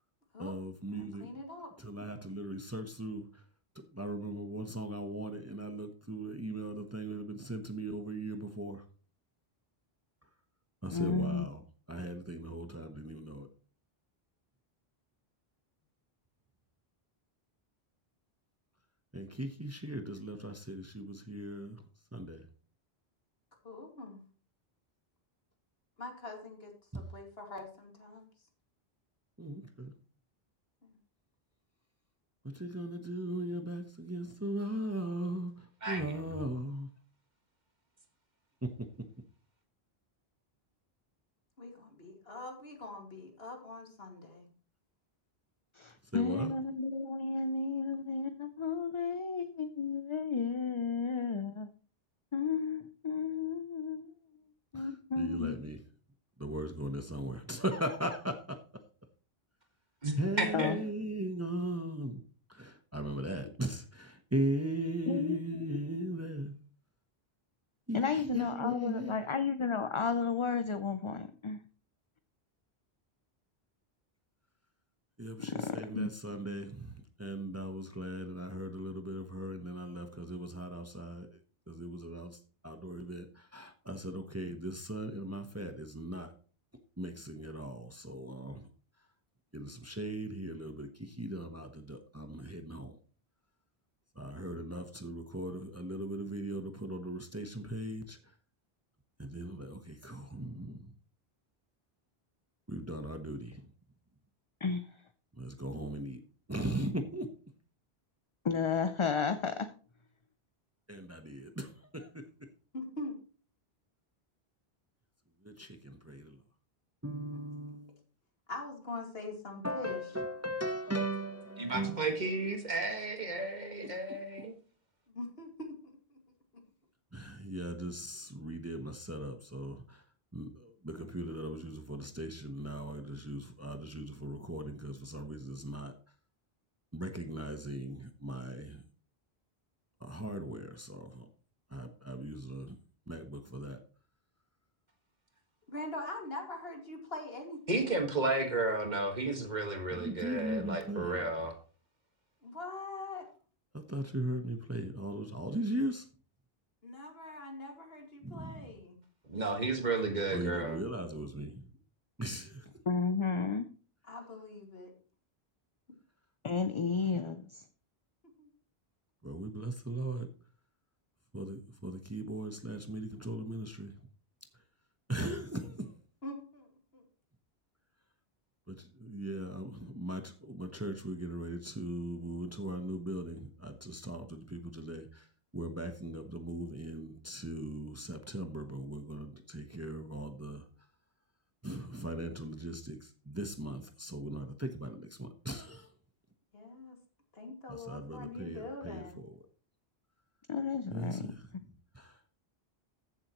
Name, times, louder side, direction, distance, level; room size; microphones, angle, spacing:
voice 1, 0.4-1.4 1.8-3.4 3.9-8.8 10.8-13.5 19.1-21.8 22.1-22.5 26.9-27.1 29.4-29.9 32.4-36.9 38.6-38.7 46.1-46.5 54.7-55.8 56.4-58.6 60.2-62.2 62.5-66.5 67.9-69.2 75.2-81.4 81.7-86.3 86.7-88.7 89.5-93.0 94.1-98.3 99.2-100.9 102.7-103.7 105.3-106.2 106.5-107.3 110.9-112.2 115.4-116.4 117.0-118.0 119.6-122.3 123.8-123.9 127.1-130.0 130.3-135.9 136.9-138.8 140.0-141.3 141.7-142.8 143.1-143.8 149.9-151.5 153.7-156.1 158.2-158.8 160.3-161.7 162.2-162.7 169.2-170.3 171.3-174.0 175.1-176.0 178.7-185.3 185.5-190.6 191.6-195.9 197.7-199.4 200.9-202.3, right 1 dB, 15° right, 1.0 m, -39 dB
voice 2, 0.9-1.7 23.6-24.2 26.0-28.2 30.8-31.0 41.6-44.4 112.7-113.2 118.5-120.0 125.1-126.0 145.7-148.0 152.4-153.3 156.8-159.0 164.1-164.9 168.4-168.5 176.2-177.0 196.5-197.0 197.3-199.1, left 2 dB, 75° left, 2.5 m, -43 dB
voice 3, 10.9-11.5 45.8-51.7 52.3-54.1 54.7-55.5 60.5-60.8 65.1-65.4 67.9-71.6 75.5-76.1 104.6-104.8 108.4-109.7 162.9-163.7 166.4-167.6 200.5-201.3, left 5 dB, 35° left, 0.6 m, -33 dB
voice 4, 60.0-60.7 121.6-124.5 147.7-151.5 159.3-160.8, right 2 dB, 45° right, 1.9 m, -33 dB
15.0 x 7.3 x 3.0 m
omnidirectional pair, 1.0 m